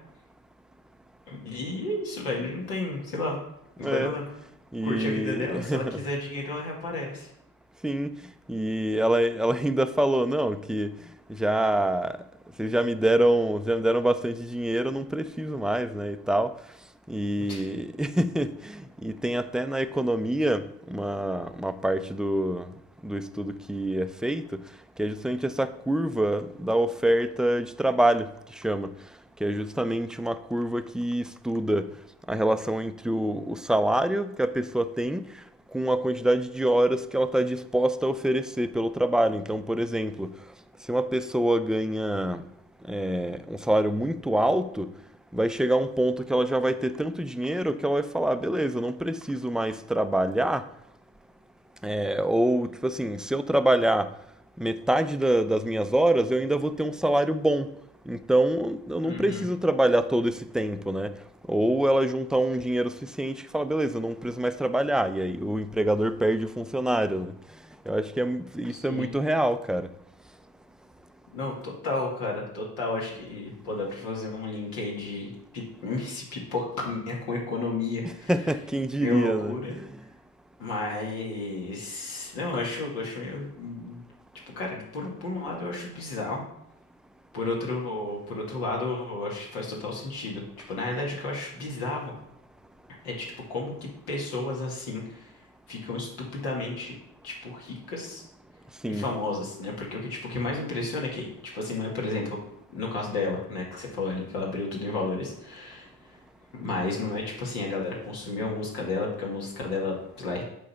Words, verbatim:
E é isso, velho. Não tem, sei lá. É, ela curte a vida dela, se ela quiser dinheiro, ela reaparece. Sim, e ela, ela ainda falou, não, que já vocês já me deram, já me deram bastante dinheiro, eu não preciso mais, né, e tal. E, e tem até na economia uma, uma parte do, do estudo que é feito, que é justamente essa curva da oferta de trabalho, que chama, que é justamente uma curva que estuda a relação entre o, o salário que a pessoa tem com a quantidade de horas que ela está disposta a oferecer pelo trabalho. Então, por exemplo, se uma pessoa ganha é, um salário muito alto, vai chegar um ponto que ela já vai ter tanto dinheiro que ela vai falar, beleza, eu não preciso mais trabalhar, é, ou tipo assim, se eu trabalhar metade da, das minhas horas, eu ainda vou ter um salário bom, então eu não preciso trabalhar todo esse tempo, né? Ou ela juntar um dinheiro suficiente que fala, beleza, eu não preciso mais trabalhar, e aí o empregador perde o funcionário, né? Eu acho que é, isso é muito real, cara. Não, total, cara, total. Acho que pô, dá pra fazer um link aí de pi- esse pipoquinha com economia. Quem diria, né? Mas, não, eu acho, eu acho meio, tipo, cara, por, por um lado eu acho bizarro, por outro, por outro lado eu acho que faz total sentido. Tipo, na realidade o que eu acho bizarro é, tipo, como que pessoas assim ficam estupidamente, tipo, ricas e Sim, famosas, né? Porque o que, tipo, o que mais impressiona é que, tipo assim, não é, por exemplo, no caso dela, né, que você falou ali, que ela abriu tudo em valores, mas não é, tipo assim, a galera consumiu a música dela, porque a música dela, sei lá,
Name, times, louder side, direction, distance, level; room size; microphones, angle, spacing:
voice 1, 1.3-3.4 3.8-4.2 4.8-7.3 17.5-17.6 59.0-59.4 68.8-69.1 71.3-78.5 79.0-79.8 80.6-84.0 84.6-86.4 87.3-92.1 93.0-95.3 95.7-97.0 97.2-98.2 98.9-102.4 102.7-106.2 106.6-110.4, left 3 dB, 85° left, 2.1 m, -32 dB
voice 2, 3.8-4.1 4.7-6.0 7.8-8.1 8.5-10.9 11.4-12.2 12.6-16.5 17.1-18.7 19.0-22.7 23.0-24.4 25.0-28.3 28.6-28.9 29.4-31.9 32.3-35.2 35.7-40.3 40.9-42.4 42.9-44.9 45.3-50.6 51.8-54.1 54.6-57.7 58.1-61.1 61.5-67.3 67.9-69.9 78.3-79.8 98.8-99.1, right 1 dB, ahead, 0.4 m, -26 dB
7.5 x 4.1 x 5.7 m
supercardioid pair, 65°, 38 cm